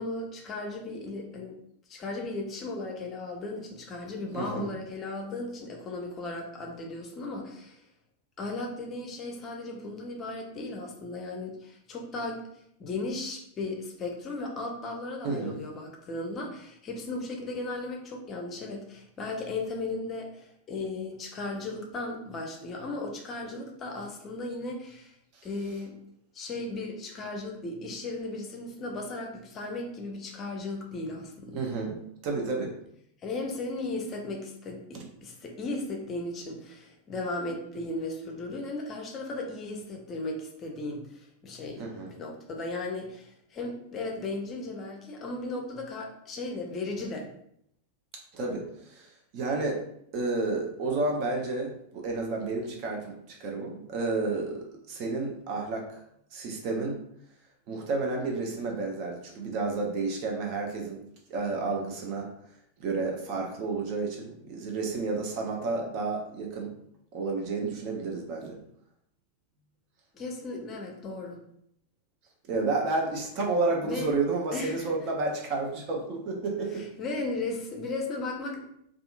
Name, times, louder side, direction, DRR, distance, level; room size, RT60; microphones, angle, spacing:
voice 1, 0.0-1.5 1.9-7.8 8.4-12.4 12.8-25.1 25.4-25.9 26.3-31.6 33.2-47.3 70.1-71.4 73.8-74.1 74.5-74.9 76.7-78.6, left 2 dB, 30° left, 1 dB, 0.6 m, -36 dB
voice 2, 4.3-4.7 15.2-15.6 25.3-25.5 31.5-32.7 34.9-35.0 41.8-42.1 48.3-49.8 50.1-56.0 56.3-57.0 57.7-61.0 61.3-62.3 62.8-66.7 67.1-68.6 72.5-76.9, right 3 dB, 40° right, 0 dB, 0.6 m, -31 dB
2.6 x 2.4 x 2.5 m, 0.72 s
figure-of-eight pair, 90°, 0 cm